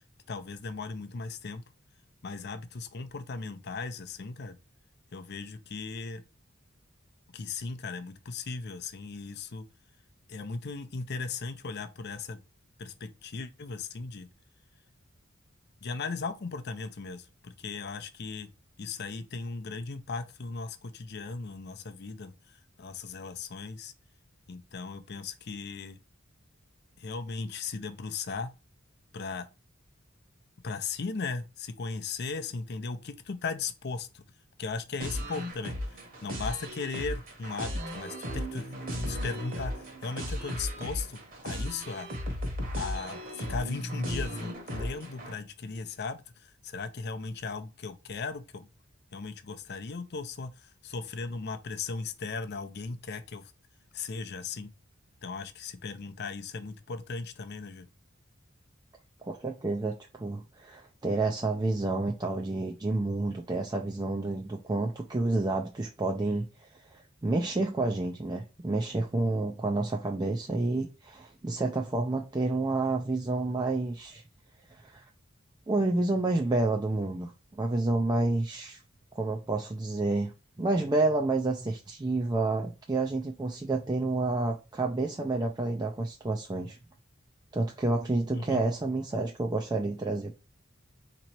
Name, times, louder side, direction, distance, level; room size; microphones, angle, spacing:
voice 1, 0.3-1.6 2.2-4.6 5.1-6.2 7.3-9.6 10.3-12.4 12.8-14.3 15.8-18.5 18.8-23.9 24.5-26.0 27.0-28.5 29.1-29.5 30.6-34.2 34.6-42.1 42.7-48.7 49.1-53.5 53.9-54.7 55.2-57.9 88.3-88.6, left 4 dB, 55° left, 0.6 m, -37 dB
sound 1, 35.0-45.3, equal, 45° right, 1.2 m, -36 dB
voice 2, 59.2-74.2 74.7-75.0 75.7-78.8 79.2-86.8 87.5-90.3, right 2 dB, 20° right, 0.4 m, -29 dB
4.0 x 3.0 x 4.4 m
head